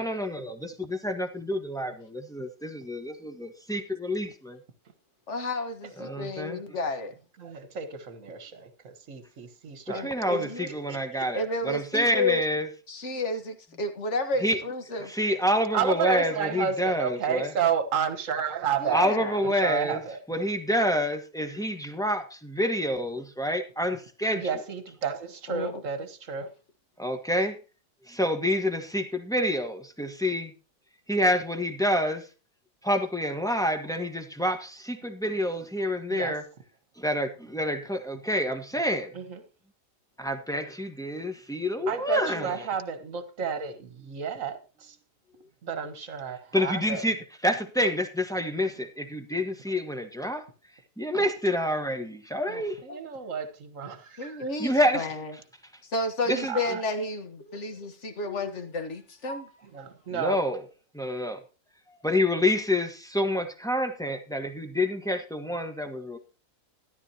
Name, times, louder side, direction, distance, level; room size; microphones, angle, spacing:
voice 1, 0.0-4.6 6.0-6.6 9.9-12.7 14.4-14.6 14.9-17.5 18.9-20.0 20.3-24.5 27.0-27.6 28.1-30.5 31.1-32.3 32.8-36.4 37.0-39.2 40.2-42.6 46.5-50.5 51.0-52.8 54.6-55.1 56.3-56.6 60.1-60.6 60.9-61.4 61.9-66.2, equal, ahead, 1.1 m, -28 dB
voice 2, 5.3-7.1 9.9-10.7 11.3-12.4 12.9-15.1 18.8-19.4 25.5-25.8 52.9-53.0 54.2-55.3 55.9-59.6, left 2 dB, 45° left, 1.6 m, -31 dB
voice 3, 7.4-10.2 10.7-11.0 15.7-19.1 19.4-20.2 24.3-26.5 36.1-36.4 39.1-39.4 41.9-44.9 45.6-47.0 52.4-54.5 56.5-56.8 59.7-60.4, right 7 dB, 50° right, 1.6 m, -31 dB
13.5 x 12.0 x 2.9 m
omnidirectional pair, 1.9 m